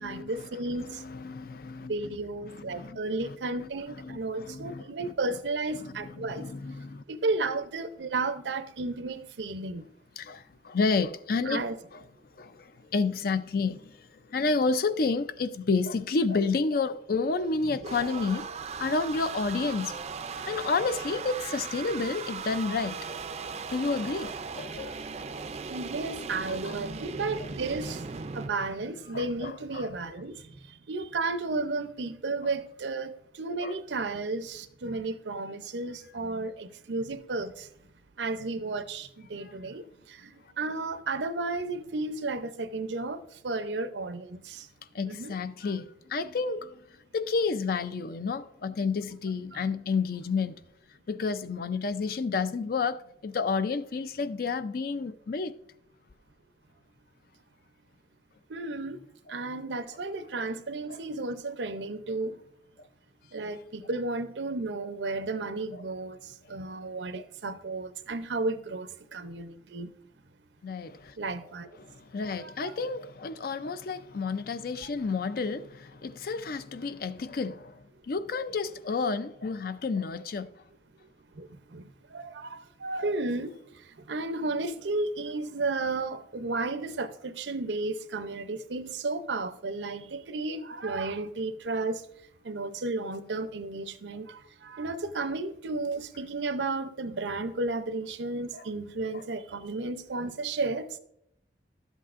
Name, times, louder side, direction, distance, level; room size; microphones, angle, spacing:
voice 1, 0.0-1.0 1.9-6.5 7.1-9.8 11.5-11.8 25.7-28.0 28.3-30.4 30.9-37.7 38.2-39.8 40.2-40.3 40.6-44.7 45.1-45.3 49.5-49.6 58.5-59.0 59.3-62.4 63.3-66.2 66.5-69.9 71.2-71.7 72.4-72.7 81.4-81.8 82.1-83.5 84.1-92.0 92.4-100.9, right 3 dB, 80° right, 0.6 m, -33 dB
voice 2, 0.8-1.9 2.4-3.4 3.6-5.1 5.8-7.0 10.2-11.6 11.9-12.0 12.4-18.5 18.8-19.9 20.5-23.2 23.7-25.0 26.5-26.8 29.1-29.9 33.6-33.8 44.9-46.8 47.1-50.6 51.1-55.5 60.4-60.5 60.9-61.0 65.7-65.8 67.2-67.3 70.6-71.2 71.8-80.5 98.5-98.6 99.1-99.2, left 4 dB, 55° left, 0.4 m, -30 dB
sound 1, 17.3-28.5, right 5 dB, 35° right, 0.4 m, -38 dB
12.0 x 8.2 x 2.5 m
head